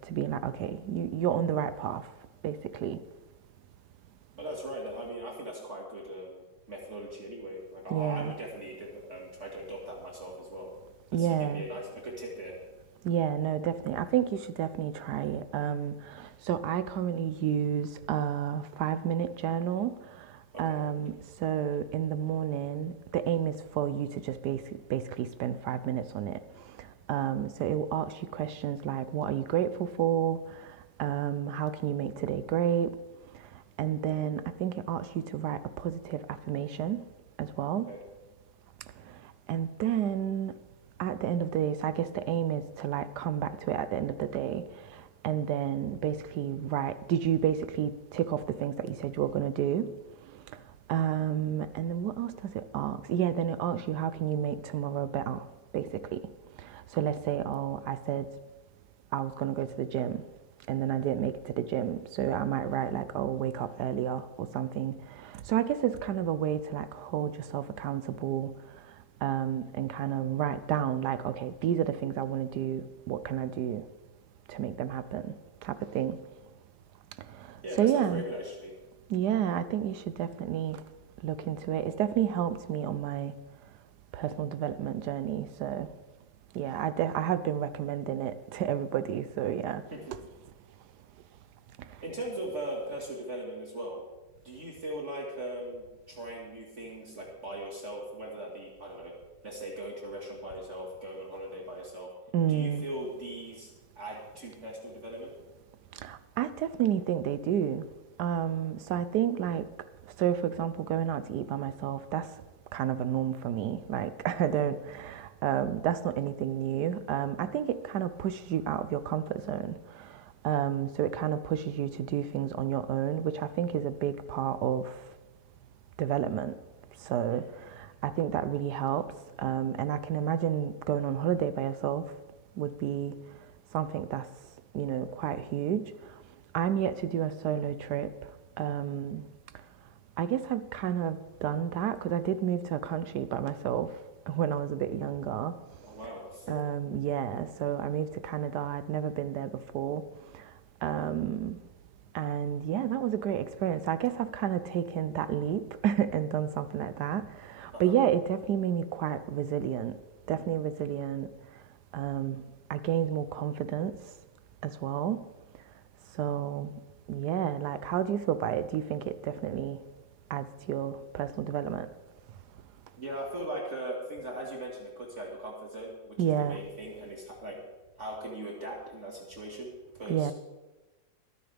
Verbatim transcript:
to be like, okay, you, you're on the right path, basically. Well, that's right. I mean, I think that's quite a good uh, methodology anyway. Like, yeah. I would definitely um, try to adopt that myself as well. That's yeah. Give me a, nice, a good tip there. Yeah, no, definitely. I think you should definitely try it. Um, so I currently use a five-minute journal. Um, so in the morning, the aim is for you to just basic, basically spend five minutes on it. Um, so it will ask you questions like, what are you grateful for? Um, how can you make today great? And then I think it asks you to write a positive affirmation as well. And then at the end of the day, so I guess the aim is to like come back to it at the end of the day and then basically write, did you basically tick off the things that you said you were going to do? Um, and then what else does it ask? Yeah, then it asks you, how can you make tomorrow better, basically. So let's say, oh, I said I was going to go to the gym and then I didn't make it to the gym. So I might write like, oh, wake up earlier or something. So I guess it's kind of a way to like hold yourself accountable um, and kind of write down like, okay, these are the things I want to do. What can I do to make them happen, type of thing. Yeah, so yeah. Great, Yeah, I think you should definitely look into it. It's definitely helped me on my personal development journey. So, yeah, I, de- I have been recommending it to everybody. So, yeah. In terms of uh, personal development as well, do you feel like um, trying new things like by yourself, whether that be, I don't know, let's say going to a restaurant by yourself, going on holiday by yourself, mm. do you feel these add to personal development? I definitely think they do. Um, so I think like, so for example, going out to eat by myself, that's kind of a norm for me. Like, I don't, um, that's not anything new. Um, I think it kind of pushes you out of your comfort zone. Um, so it kind of pushes you to do things on your own, which I think is a big part of development. So I think that really helps. Um, and I can imagine going on holiday by yourself would be something that's, you know, quite huge. I'm yet to do a solo trip. Um, I guess I've kind of done that because I did move to a country by myself when I was a bit younger. Um, yeah, so I moved to Canada. I'd never been there before. Um, and yeah, that was a great experience. So I guess I've kind of taken that leap and done something like that. But yeah, it definitely made me quite resilient. Definitely resilient. Um, I gained more confidence as well. So, yeah, like, how do you feel about it? Do you think it definitely adds to your personal development? Yeah, I feel like uh, things like, as you mentioned, it puts you out of your comfort zone, which yeah. is the main thing. And it's like, how can you adapt in that situation? Because yeah.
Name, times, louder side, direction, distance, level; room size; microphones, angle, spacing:
voice 1, 0.1-2.0 2.4-3.0 7.9-8.3 11.1-11.6 13.0-19.9 20.6-21.1 21.4-24.6 24.9-26.4 27.1-30.4 31.0-32.9 33.8-36.2 36.5-37.0 37.4-37.9 39.5-40.5 41.0-44.6 45.2-49.9 50.9-55.4 55.7-56.2 56.9-58.3 59.1-60.2 60.7-64.9 65.2-68.5 69.2-73.8 74.5-75.3 75.6-76.2 77.8-78.2 79.1-80.8 81.2-83.3 84.1-85.9 86.5-89.8 102.3-102.9 106.0-107.8 108.2-109.6 110.2-112.3 112.7-119.7 120.4-124.9 126.0-126.5 127.1-127.4 127.8-129.0 129.4-132.1 132.6-133.1 133.7-134.3 134.7-135.8 136.5-138.1 138.6-139.2 140.2-143.9 144.3-145.6 146.5-150.0 150.8-151.6 152.1-159.9 160.3-161.3 161.9-162.4 162.7-163.9 164.6-165.2 166.2-166.7 167.1-169.8 170.3-171.9 176.2-176.6 180.1-180.3, right 10 dB, 75° right, 1.2 m, -30 dB
voice 2, 4.4-10.7 11.1-12.6 20.5-20.8 37.9-38.0 77.6-78.7 89.9-90.2 92.0-94.0 94.4-99.1 99.4-102.1 102.5-103.7 104.0-105.3 114.4-114.5 127.3-127.4 145.8-146.6 157.7-158.0 173.0-177.6 178.0-179.7 180.0-180.3, right 1 dB, 45° right, 2.1 m, -39 dB
22.5 x 9.6 x 3.4 m
omnidirectional pair, 1.8 m